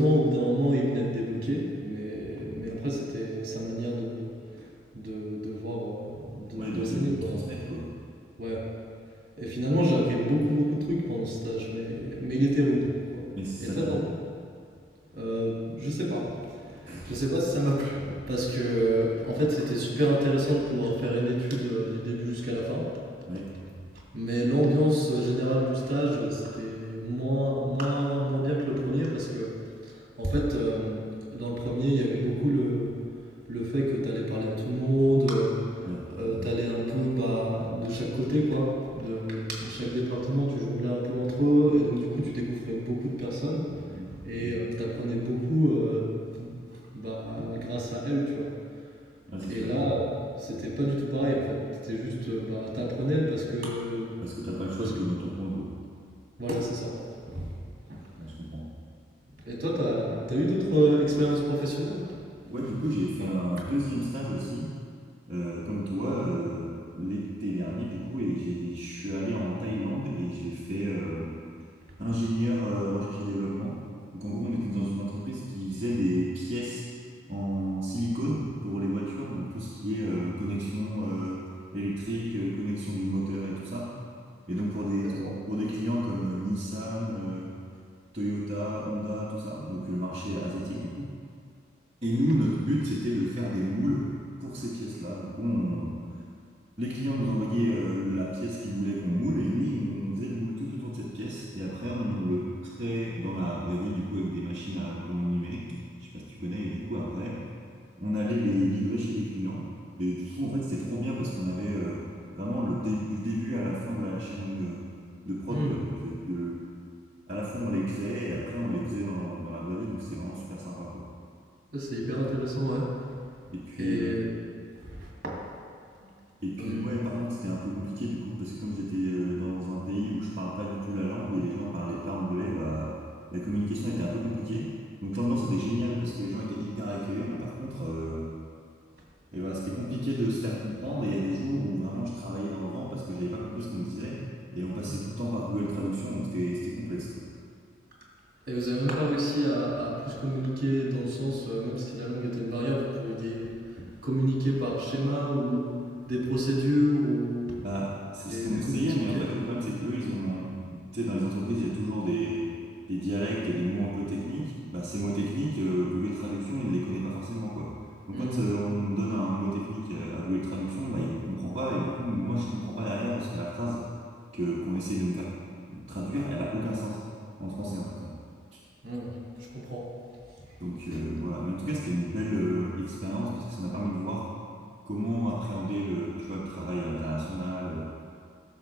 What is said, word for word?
Au bout d'un moment, il venait de débloquer, mais, mais après, c'était sa manière de, de, de voir, de, ouais, d'enseigner. De ouais. Et finalement, j'ai appris beaucoup, beaucoup de trucs pendant ce stage, mais, mais il était rude. Mais c'est ça. Très bon. Euh, je sais pas. Je sais pas si ça m'a plu. Parce que, en fait, c'était super intéressant de pouvoir faire une étude du début jusqu'à la fin. Oui. Mais l'ambiance générale du stage, c'était moins, moins, moins bien que le premier parce que, en fait, euh, dans le premier, il y avait beaucoup le, le fait que tu allais parler à tout le monde, euh, tu allais un peu bah, de chaque côté, quoi. De, de chaque département, tu jonglais un peu entre eux, et donc du coup, tu découvrais beaucoup de personnes et euh, tu apprenais beaucoup euh, bah, grâce à elles, tu vois. Et là, c'était pas du tout pareil en fait, c'était juste, bah, t'apprenais parce que. Parce que t'as pas le choix, c'est que dans ton point de vue. Voilà, c'est ça. Ouais, je comprends. Et toi, t'as, t'as eu d'autres expériences professionnelles? Ouais, du coup, j'ai fait un deuxième stage aussi, euh, comme toi, euh, l'été dernier, du coup, et j'ai, je suis allé en Thaïlande et j'ai fait euh, ingénieur euh, recherche et développement. Donc en gros, on était dans une entreprise qui faisait des pièces en silicone pour les voitures, donc tout ce qui est euh, connexion euh, électrique, connexion du moteur et tout ça. Et donc pour des, pour des clients comme euh, Nissan, euh, Toyota, Honda, tout ça, donc le marché asiatique du coup. Et nous, notre but c'était de faire des moules pour ces pièces-là. Bon, les clients nous envoyaient euh, la pièce qu'ils voulaient qu'on moule et nous, on faisait le moule tout autour de cette pièce. Et après, on le créait dans la vraie vie du coup avec des machines à commande numérique. Je sais pas si tu connais, et du coup après, on allait les livrer chez les clients. Et du coup, en fait, c'était trop bien parce qu'on avait euh, vraiment le dé- du début à la fin de la chaîne de, de prod. Mmh. De, de, à la fin, on les créait et après, on les faisait dans, dans la vraie vie, donc c'était vraiment super sympa. Ça, c'est hyper intéressant, ouais. Et puis, et... et puis ouais, par contre, c'était un peu compliqué du coup, parce que comme j'étais dans un pays où je parle pas du tout la langue et les gens parlaient pas anglais, bah, la communication était un peu compliquée. Donc, l'ambiance c'était génial parce que les gens étaient hyper accueillants, par contre, euh... et voilà, c'était compliqué de se faire comprendre. Et il y a des jours où vraiment je travaillais dans le vent parce que j'avais pas compris ce qu'on me disait, et on passait tout le temps par Google Traduction, donc c'était, c'était complexe. Et vous avez même pas réussi à, à plus communiquer dans le sens, euh, même si la langue était une barrière, vous pouviez communiquer par schéma ou des procédures ou... Bah, c'est ce qu'on essayait, mais en fait, le problème c'est qu'eux, ils ont... Tu sais, dans les entreprises, il y a toujours des, des dialectes et des mots un peu techniques. Bah, ces mots techniques, euh, Google Traduction, il ne les connaît pas forcément, quoi. Donc quand euh, on me donne un mot technique à Google Traduction, bah, il ne comprend pas, et du coup, moi je ne comprends pas derrière, parce que la phrase que, qu'on essaie de me faire traduire, elle n'a aucun sens en français. Mmh, je comprends. Donc euh, voilà, mais en tout cas c'était une belle euh, expérience parce que ça m'a permis de voir comment appréhender le, tu vois, le travail international.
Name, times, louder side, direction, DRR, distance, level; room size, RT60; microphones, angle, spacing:
voice 1, 0.0-4.3 4.6-4.7 4.9-7.3 8.4-8.6 9.4-13.2 13.6-14.0 15.1-22.9 24.1-29.5 29.8-31.0 31.3-32.9 33.5-43.9 44.2-48.5 49.5-50.1 50.4-54.2 54.8-54.9 56.4-56.9 57.3-57.5 57.9-58.0 59.5-62.1 85.2-85.3 115.5-115.8 121.7-122.9 123.8-124.3 124.8-125.4 126.6-126.9 144.9-145.0 148.5-153.5 153.8-155.7 156.1-157.6 158.3-158.8 159.1-159.2 168.1-168.4 178.8-179.1 179.5-179.9 180.9-181.0, equal, 50° right, -3 dB, 2.1 m, -28 dB
voice 2, 6.5-7.9 13.4-14.2 16.9-17.0 23.2-23.5 35.8-36.0 43.9-44.2 49.3-49.7 54.2-55.7 58.2-58.7 62.5-64.8 65.3-71.4 72.0-73.8 74.1-76.8 77.3-81.4 81.7-83.9 84.5-87.5 88.1-91.1 92.0-94.1 94.4-96.0 96.8-105.7 106.0-107.4 108.0-109.7 110.0-112.0 112.3-114.8 115.2-116.6 117.3-121.1 123.5-124.4 126.4-132.9 133.3-134.7 135.0-138.3 139.3-144.2 144.5-147.3 157.6-162.5 162.9-167.7 168.1-173.8 174.3-175.4 175.7-177.0 177.4-178.1 180.6-184.3 184.8-187.8, equal, 35° right, -8 dB, 1.0 m, -31 dB
13.5 x 6.4 x 3.4 m, 2.3 s
head